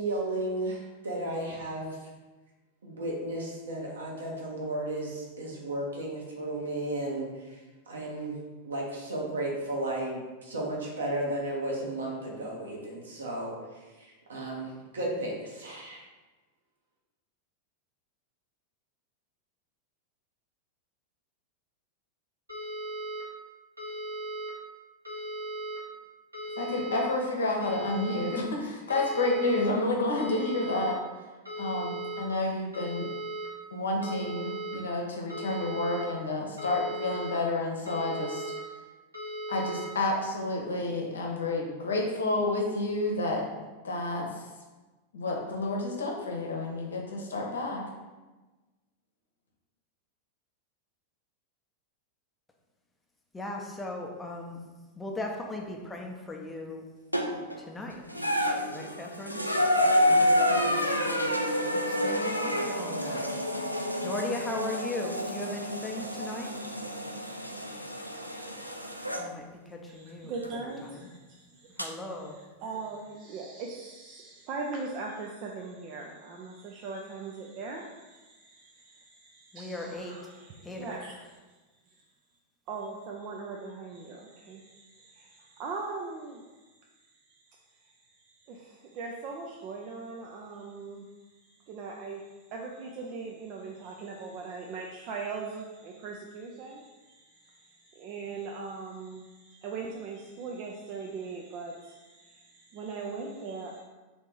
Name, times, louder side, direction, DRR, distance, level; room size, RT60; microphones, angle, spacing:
voice 1, 0.0-2.0 2.8-7.6 7.9-8.4 8.6-16.0, right 1 dB, 70° right, -2 dB, 1.0 m, -34 dB
sound 1, 22.5-23.2 23.8-24.5 25.0-25.8 26.3-27.1 27.6-28.3 28.9-29.6 30.2-30.9 31.4-32.2 32.7-33.5 34.0-34.7 35.3-36.0 36.6-37.3 37.9-38.6 39.1-39.9, right 1 dB, 85° right, 1.3 m, -37 dB
voice 2, 26.6-31.0 31.6-33.1 33.7-38.5 39.5-43.4 43.8-44.5 45.1-47.8, left 2 dB, 70° left, 0 dB, 0.8 m, -30 dB
voice 3, 53.3-54.6 55.0-56.8 57.6-58.0 58.7-59.4 60.1-60.9 61.7-63.2 64.0-66.6 69.2-71.1 71.8-72.4 79.5-80.2 80.6-80.9, left 2 dB, 10° left, 0 dB, 0.6 m, -38 dB
sound 2, 57.1-57.6 58.1-69.3 70.4-70.5 71.8-71.9, left 1 dB, 90° left, 0.3 m, -28 dB
voice 4, 69.9-72.0 72.6-81.2 82.7-86.8 87.4-87.6 87.8-87.9 88.2-91.1 91.4-103.8, right 4 dB, 40° right, -1 dB, 0.4 m, -40 dB
3.4 x 2.8 x 4.7 m, 1.2 s
figure-of-eight pair, 90°, 0 cm